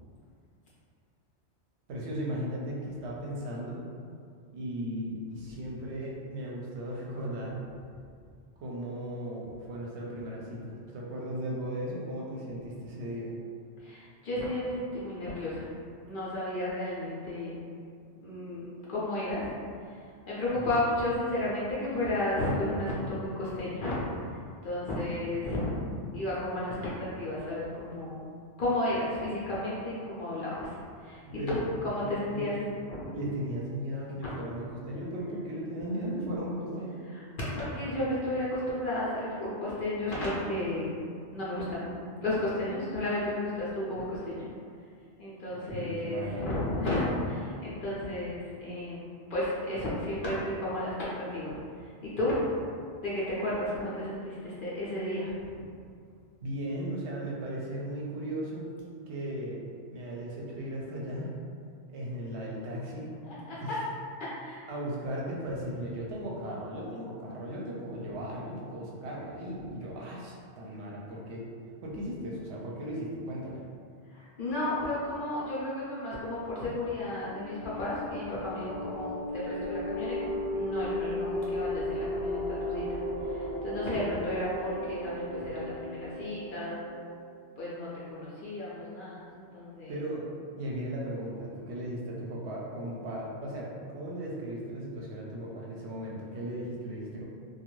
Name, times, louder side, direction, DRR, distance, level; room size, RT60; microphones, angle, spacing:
voice 1, 1.9-3.8 4.5-7.6 8.6-13.3 20.5-20.6 31.4-31.6 32.0-32.6 33.1-37.0 45.5-46.5 56.4-58.7 59.1-59.6 59.9-61.3 61.9-63.1 63.6-63.8 64.7-71.5 71.8-73.7 89.9-90.3 90.5-97.2, right 1 dB, 70° right, -3 dB, 0.8 m, -36 dB
voice 2, 13.8-15.7 16.1-17.5 18.2-19.5 19.8-25.8 26.1-28.3 28.6-32.6 32.9-33.1 34.2-34.3 37.1-40.9 41.3-41.9 42.2-44.5 45.2-49.0 49.3-52.4 53.0-55.5 63.2-63.8 64.2-64.7 74.1-80.2 80.6-86.8 87.6-90.0, left 1 dB, 55° left, -8 dB, 0.7 m, -33 dB
sound 1, 77.1-87.4, left 1 dB, 30° right, 0.6 m, -35 dB
2.4 x 2.2 x 3.0 m, 2.3 s
omnidirectional pair, 1.2 m